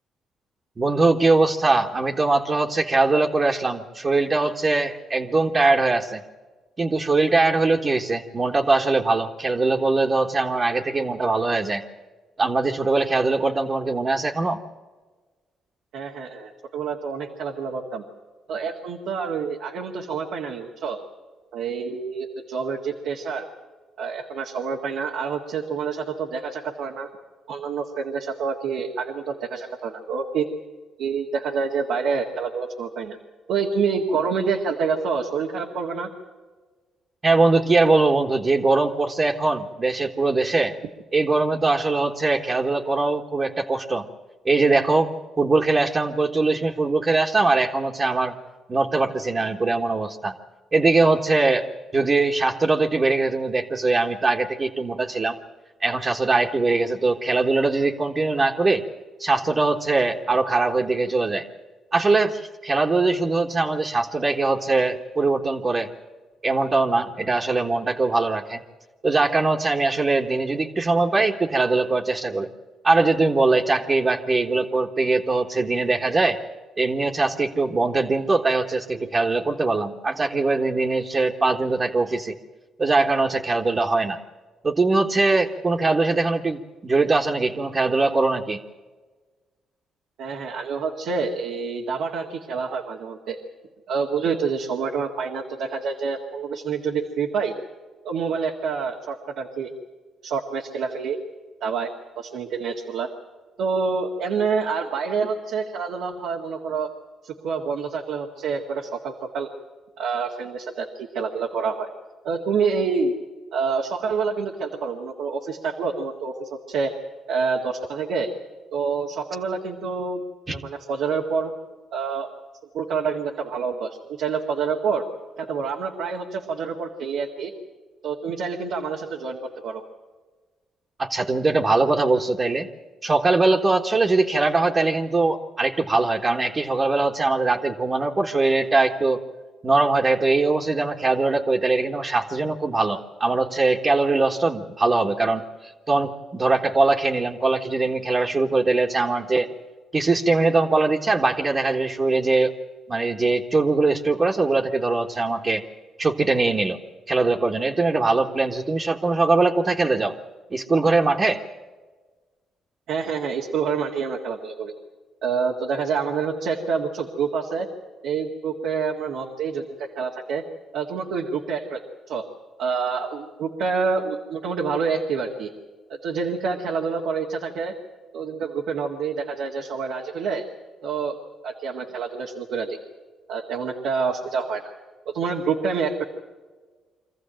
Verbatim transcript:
বন্ধু, কি অবস্থা? আমি তো মাত্র হচ্ছে খেলাধুলা করে আসলাম। শরীরটা হচ্ছে একদম টায়ার্ড হয়ে আছে। কিন্তু শরীর টায়ার্ড হলেও কি হয়েছে, মনটা তো আসলে ভালো। খেলাধুলা করলে তো হচ্ছে আমার আগে থেকে মনটা ভালো হয়ে যায়। আমরা যে ছোটবেলায় খেলাধুলা করতাম, তোমার কি মনে আছে এখনো? হ্যাঁ, হ্যাঁ, হ্যাঁ, ছোটবেলায় তো অনেক খেলাধুলা করতাম। তো এখন তো আর ওই আগের মতো সময় পাই না আমি, বুঝছো? এই জবের যে প্রেশার, এখন আর সময় পাই না। আর হচ্ছে তোমাদের সাথে তো দেখা সাক্ষাৎ হয় না, অন্যান্য ফ্রেন্ডদের সাথে আর কি আগের মতো আর দেখা সাক্ষাৎ হয় না। তো কি কি দেখা যায় যে বাইরে খেলাধুলার সময় পাই না। তো এই তুমি এই গরমে দিয়ে খেলতে গেছো, শরীর খারাপ করবে না? হ্যাঁ বন্ধু, কি আর বলবো বন্ধু, যে গরম পড়ছে এখন দেশে, পুরো দেশে। এই গরমে তো আসলে হচ্ছে খেলাধুলা করাও খুব একটা কষ্ট। এই যে দেখো, ফুটবল খেলে আসলাম, পুরো চল্লিশ মিনিট ফুটবল খেলে আসলাম, আর এখন হচ্ছে আমার নড়তে পারতেছি না, আমি পুরো এমন অবস্থা। এদিকে হচ্ছে যদি স্বাস্থ্যটা তো একটু বেড়ে গেছে, তুমি দেখতেছো আমি তো আগে থেকে একটু মোটা ছিলাম, এখন স্বাস্থ্যটা আরেকটু বেড়ে গেছে। তো খেলাধুলাটা যদি কন্টিনিউ না করি, স্বাস্থ্যটা হচ্ছে আরো খারাপের দিকে চলে যায়। আসলে খেলাধুলা যে শুধু হচ্ছে আমাদের স্বাস্থ্যটাকে হচ্ছে পরিবর্তন করে এমনটাও না, এটা আসলে মনটাকেও ভালো রাখে। তো যার কারণে হচ্ছে আমি আসলে দিনে যদি একটু সময় পাই, একটু খেলাধুলা করার চেষ্টা করি। আর যে তুমি বললে চাকরি বাকরি এগুলো করতে গিয়ে তো হচ্ছে দিনে দেখা যায় এমনি হচ্ছে আজকে একটু বন্ধের দিন, তো তাই হচ্ছে আজকে একটু খেলাধুলা করতে পারলাম। আর চাকরি বাকরি দিনে হচ্ছে পাঁচ দিন তো থাকে অফিসে, তো যার কারণে হচ্ছে খেলাধুলা হয় না। তো তুমি হচ্ছে কোনো খেলাধুলার সাথে এখন একটু জড়িত আছো নাকি, কোনো খেলাধুলা করো নাকি? হ্যাঁ, হ্যাঁ, আমি হচ্ছে এই দাবাটা আর কি খেলা হয় মাঝে মধ্যে। আহ, বুঝোই তো যে সময় টময় পাই না, তো দেখা যায় যে পনেরো বিশ মিনিট যদি ফ্রি পাই, তো মোবাইলে একটা শর্টকাট আর কি শর্ট ম্যাচ খেলা ফেলি দাবায়, দশ মিনিটের ম্যাচ গুলা। তো এমনি আর বাইরে হচ্ছে খেলাধুলা হয় মনে করো শুক্রবার বন্ধ থাকলে হচ্ছে একবারে সকাল সকাল আহ ফ্রেন্ডদের সাথে আর কি খেলাধুলা করা হয়। তো তুমি এই আহ সকালবেলা কিন্তু খেলতে পারো, মনে করো অফিস থাকলো, তোমার তো অফিস হচ্ছে আহ দশটা থেকে। তো সকালবেলা কিন্তু মানে ফজরের পর আহ ফুটবল খেলাটা কিন্তু একটা ভালো অভ্যাস। তুমি চাইলে ফজরের পর খেলতে পারো, আমরা প্রায় হচ্ছে ফজরের পর খেলি আর কি। তো তুমি চাইলে কিন্তু আমাদের সাথে জয়েন করতে পারো। আচ্ছা, তুমি তো একটা ভালো কথা বলছো। তাইলে সকালবেলা তো আসলে যদি খেলাটা হয় তাহলে কিন্তু আরেকটু ভালো হয়, কারণ একই সকালবেলা হচ্ছে আমাদের রাতে ঘুমানোর পর শরীরটা একটু নরম হয়ে থাকে। তো এই অবস্থায় যদি আমরা খেলাধুলাটা করি তাহলে এটা কিন্তু আমার স্বাস্থ্যের জন্য খুব ভালো। আমার হচ্ছে ক্যালোরি লসটা ভালো হবে, কারণ তখন ধরো একটা কলা খেয়ে নিলাম, কলা খেয়ে যদি আমি খেলাটা শুরু করি তাহলে হচ্ছে আমার যে কিছু স্টেমিনা তখন কলা দিচ্ছে, আর বাকিটা দেখা যাবে শরীরে যে মানে যে চর্বিগুলো স্টোর করা আছে ওগুলো থেকে ধরো হচ্ছে আমাকে শক্তিটা নিয়ে নিল খেলাধুলা করার জন্য। এই তুমি একটা ভালো প্ল্যান। তুমি সব তুমি সকালবেলা কোথায় খেলতে যাও? স্কুল ঘরের মাঠে? হ্যাঁ, হ্যাঁ, হ্যাঁ, স্কুল ঘরের মাঠেই আমরা খেলাধুলা করি। আহ, তো দেখা যায় আমাদের হচ্ছে একটা বুঝছো গ্রুপ আছে, এই গ্রুপে আমরা নক দিই যদি একটা খেলা থাকে। আহ, তোমাকে ওই গ্রুপটা অ্যাড করে দিচ্ছ। গ্রুপটা মোটামুটি ভালো অ্যাক্টিভ আর কি। তো যেদিনকার খেলাধুলা করার ইচ্ছা থাকে, তো ওদিনকার গ্রুপে নক দিই, দেখা যায় যে সবাই রাজি হলে তো আর কি আমরা খেলাধুলা শুরু করে দিই। আহ, তেমন একটা অসুবিধা হয় না। তো তোমার গ্রুপটা আমি অ্যাড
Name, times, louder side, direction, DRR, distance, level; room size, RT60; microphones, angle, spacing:
voice 1, 0.8-6.2 6.8-11.8 12.4-14.6 37.2-40.7 41.1-44.1 44.4-48.3 48.7-50.3 50.7-51.7 51.9-55.4 55.8-58.8 59.2-61.4 61.9-65.9 66.4-68.6 69.0-72.5 72.8-76.4 76.8-82.3 82.8-84.2 84.6-88.6 120.5-120.6 131.0-132.7 133.0-139.2 139.6-149.5 149.9-152.6 152.9-155.6 156.0-156.8 157.1-160.1 160.5-161.4, right 3 dB, 30° right, -1 dB, 1.5 m, -21 dB
voice 2, 15.9-18.0 18.5-21.0 21.5-23.5 24.0-27.1 27.5-30.5 31.0-33.2 33.5-36.1 90.2-93.4 93.9-97.5 98.0-99.7 100.2-101.2 101.6-103.1 103.6-106.9 107.2-109.5 110.0-111.9 112.2-113.1 113.5-117.0 117.3-118.3 118.7-120.2 120.5-121.5 121.9-122.3 122.7-125.1 125.4-127.5 128.0-129.8 162.9-164.7 165.2-167.7 168.0-170.4 170.7-171.8 172.1-172.3 172.6-175.5 175.9-177.8 178.1-180.5 180.8-181.2 181.4-182.8 183.3-184.7 185.1-186.0, right 5 dB, 80° right, 0 dB, 1.9 m, -27 dB
25.0 x 14.5 x 9.0 m, 1.4 s
cardioid pair, 90°, 0 cm